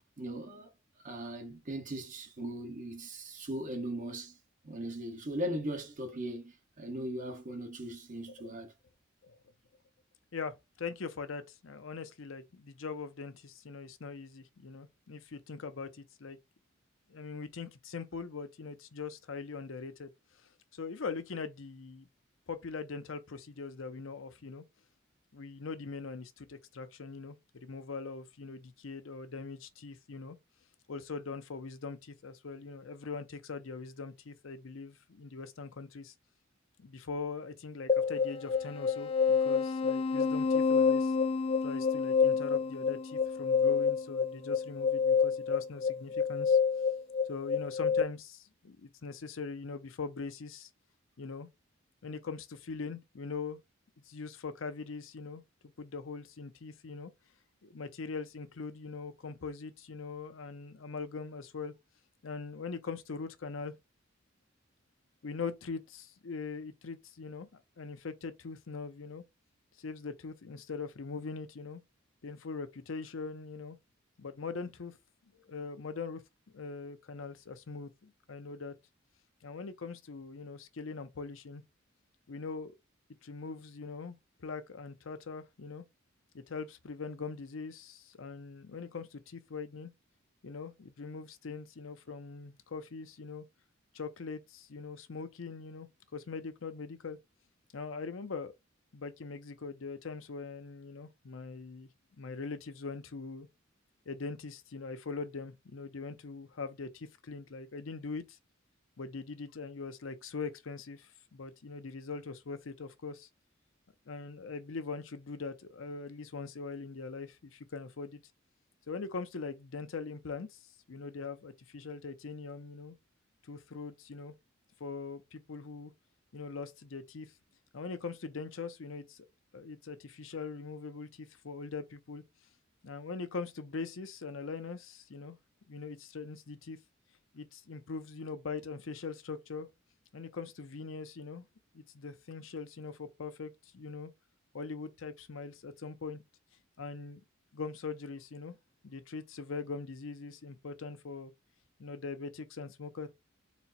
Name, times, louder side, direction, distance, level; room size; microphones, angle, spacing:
voice 1, 0.2-0.7 1.0-4.4 4.6-8.7, right 1 dB, 40° right, 1.0 m, -39 dB
voice 2, 10.3-16.4 17.1-20.1 20.4-22.1 22.5-24.6 25.3-30.4 30.9-36.1 36.8-41.1 41.6-46.6 47.3-50.7 51.2-51.5 52.0-53.6 54.1-55.4 55.8-57.1 57.6-61.7 62.2-63.8 65.2-69.2 69.8-71.8 72.2-73.8 74.2-75.0 75.3-76.2 76.5-78.7 79.4-81.6 82.3-82.7 83.2-85.8 86.3-89.9 90.4-93.5 93.9-97.2 97.7-98.5 98.9-101.9 102.2-103.5 104.1-108.4 109.0-113.3 114.1-118.2 118.9-123.0 123.4-124.4 124.8-125.9 126.3-127.3 127.7-129.3 129.5-132.2 132.8-135.4 135.7-136.8 137.3-139.7 140.1-141.5 141.7-144.1 144.5-146.2 146.8-147.2 147.5-148.6 148.8-151.3 151.8-153.1, left 4 dB, 75° left, 0.6 m, -42 dB
sound 1, 37.9-48.0, left 6 dB, 30° left, 0.4 m, -28 dB
4.3 x 2.1 x 3.9 m
head